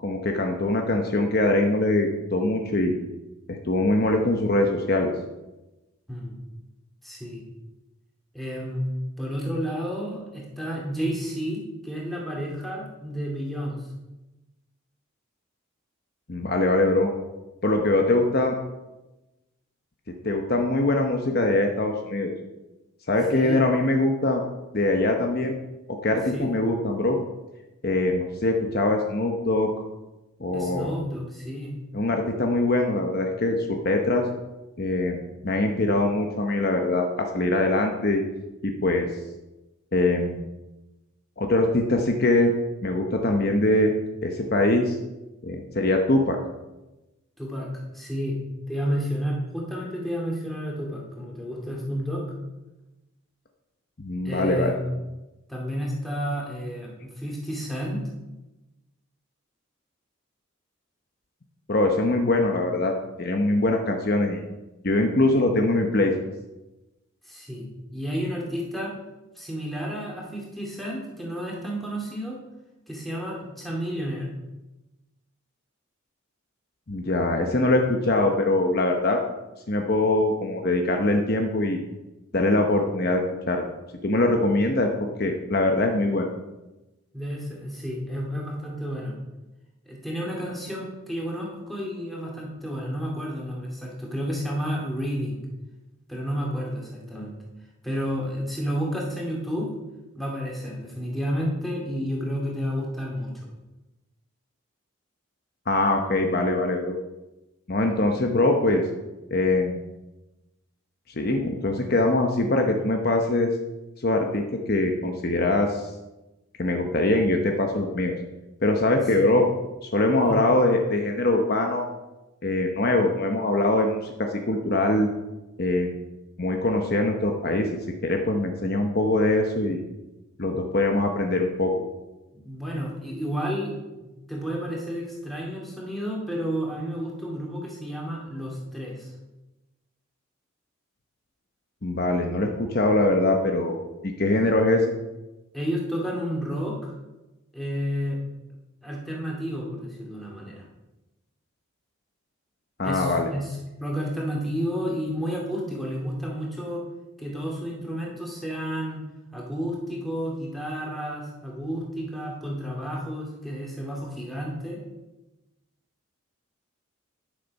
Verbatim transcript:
como que cantó una canción que a Drake no le gustó mucho y estuvo muy molesto en sus redes sociales. Mm, sí. Em, por otro lado está Jay-Z, que es la pareja de Beyoncé. Vale, vale, bro. Por lo que veo, te gusta, te te gusta muy buena música de allá de Estados Unidos. ¿Sabes qué género a Sí, mí me gusta de allá también? ¿O qué artistas me sí. gustan, bro? Eh, no sé si escuchaba Snoop Dogg Snoop o Dogg, sí. es un artista muy bueno. La verdad es que sus letras eh, me han inspirado mucho a mí, la verdad, a salir adelante. Y pues, eh, otro artista sí que me gusta también de ese país eh, sería Tupac. Tupac, sí. Te iba a mencionar, justamente te iba a mencionar a Tupac, como te gusta Snoop Dogg. Mm, vale, vale. Em, también está eh, cincuenta Cent. Bro, ese es muy bueno, la verdad. Tiene muy buenas canciones y yo incluso lo tengo en mi playlist. Sí. Y hay un artista similar a, a cincuenta Cent, que no es tan conocido, que se llama Chamillionaire. Ya, ese no lo he escuchado, pero la verdad sí me puedo como dedicarle el tiempo y darle la oportunidad de escucharlo. Si tú me lo recomiendas es porque la verdad es muy bueno. Debe ser- sí, es, es bastante bueno. Eh, Tiene una canción que yo conozco y es bastante buena. No me acuerdo el nombre exacto. Creo que se llama Reading, pero no me acuerdo exactamente. Pero eh, si lo buscas en YouTube, va a aparecer definitivamente y yo creo que te va a gustar mucho. Ah, ok, vale, vale, bro. No, entonces, bro, pues eh, sí, entonces quedamos así para que tú me pases esos artistas que consideras que me gustarían y yo te paso los míos. Pero sabes que, Sí, bro, solo hemos dime. hablado de, de género urbano eh, nuevo, no hemos hablado de música así cultural eh, muy conocida en nuestros países. Si quieres, pues me enseñas un poco de eso y los dos podemos aprender un poco. Bueno, i- igual te puede parecer extraño el sonido, pero a mí me gusta un grupo que se llama Los Tres. Vale, no lo he escuchado la verdad, pero ¿y qué género es ese? Ellos tocan un rock eh, alternativo, por decirlo de una manera. Ah, Es, vale. es rock alternativo y muy acústico. Les gusta mucho que todos sus instrumentos sean acústicos, guitarras acústicas, contrabajos, que ese bajo gigante.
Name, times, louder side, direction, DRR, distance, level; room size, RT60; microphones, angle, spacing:
voice 1, 0.0-2.9 3.5-5.1 16.3-17.1 17.6-18.6 20.2-22.3 23.1-24.4 24.7-25.5 26.0-27.2 27.8-29.7 30.4-30.9 31.9-34.3 34.8-35.2 35.4-38.2 38.6-39.1 39.9-40.4 41.4-42.5 42.8-43.9 44.2-45.0 45.4-46.4 54.0-54.7 61.7-62.9 63.2-64.5 64.8-66.2 76.9-79.2 79.7-81.8 82.3-83.6 84.0-86.3 105.7-106.9 107.7-108.8 109.3-109.8 111.1-113.5 114.0-115.9 116.6-118.1 118.6-119.5 119.8-121.9 122.4-124.0 124.3-125.1 125.6-126.0 126.4-129.8 130.4-131.7 141.8-143.8 144.0-144.9 152.8-153.3, left 2 dB, 45° left, 3 dB, 0.9 m, -23 dB
voice 2, 7.0-7.4 8.3-8.8 9.2-13.8 23.3-23.6 26.3-26.5 30.5-31.7 47.4-47.7 47.9-48.4 48.7-52.2 54.2-55.0 55.5-58.0 67.2-68.9 69.3-72.4 72.9-74.3 87.1-89.2 89.8-95.4 96.1-97.3 97.8-99.7 100.1-103.3 119.2-119.3 120.2-120.5 132.3-139.1 145.5-146.9 147.5-148.2 148.8-150.7 152.8-156.8 157.2-159.0 159.3-164.8, equal, ahead, -3 dB, 2.4 m, -31 dB
11.5 x 7.0 x 5.4 m, 1.0 s
head